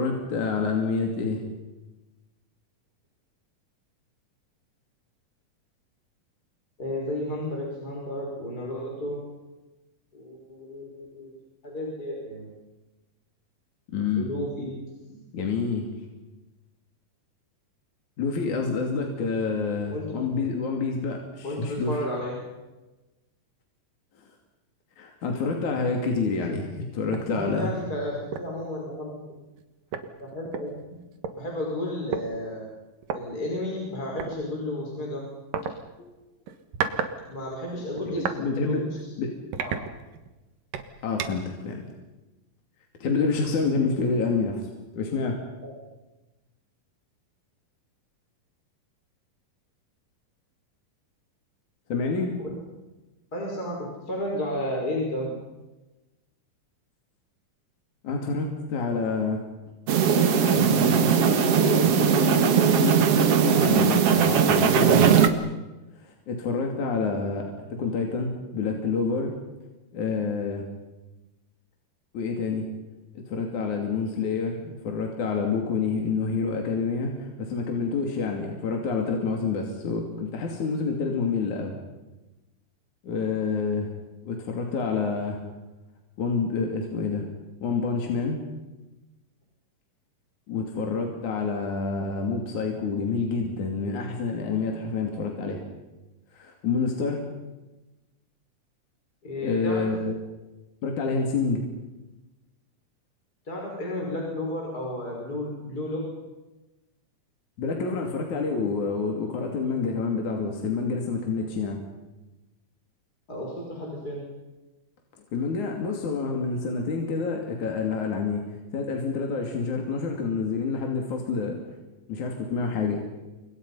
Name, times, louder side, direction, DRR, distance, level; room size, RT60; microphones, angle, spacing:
voice 1, 0.0-1.4 13.9-14.3 15.3-15.9 18.2-22.0 25.0-27.7 36.0-36.1 38.1-38.8 39.2-39.3 41.0-41.8 43.0-44.7 45.0-45.4 51.9-52.4 58.0-59.4 60.0-65.3 66.0-69.4 69.9-70.7 72.1-72.7 73.1-81.8 83.0-83.9 84.2-85.4 86.2-87.3 87.6-88.4 90.5-95.6 96.3-97.2 99.4-100.1 100.8-101.7 107.6-111.8 115.3-118.4 118.7-121.6 122.1-123.0, left 4 dB, 60° left, 1 dB, 4.0 m, -28 dB
voice 2, 6.8-9.2 10.1-11.3 11.6-12.5 14.2-15.2 19.9-20.1 21.4-22.4 27.2-29.2 30.2-31.0 31.3-32.6 33.1-35.3 37.3-38.9 39.2-39.3 39.6-39.7 45.6-45.7 52.4-52.6 53.3-55.3 99.2-99.9 103.5-106.0 113.3-114.2, left 1 dB, 25° left, -2 dB, 5.7 m, -32 dB
sound 1, 27.1-27.3 27.8-27.9 28.3-28.6 29.6-29.7 29.9-31.3 32.1-32.3 33.0-33.2 34.2-34.4 35.5-35.7 36.5-37.1 37.5-38.4 38.9-39.0 39.5-40.3 40.7-41.5, right 7 dB, 75° right, 3.2 m, -32 dB
sound 2, 59.9-65.3, right 7 dB, 55° right, 2.2 m, -19 dB
30.0 x 26.5 x 5.6 m, 1.1 s
omnidirectional pair, 3.9 m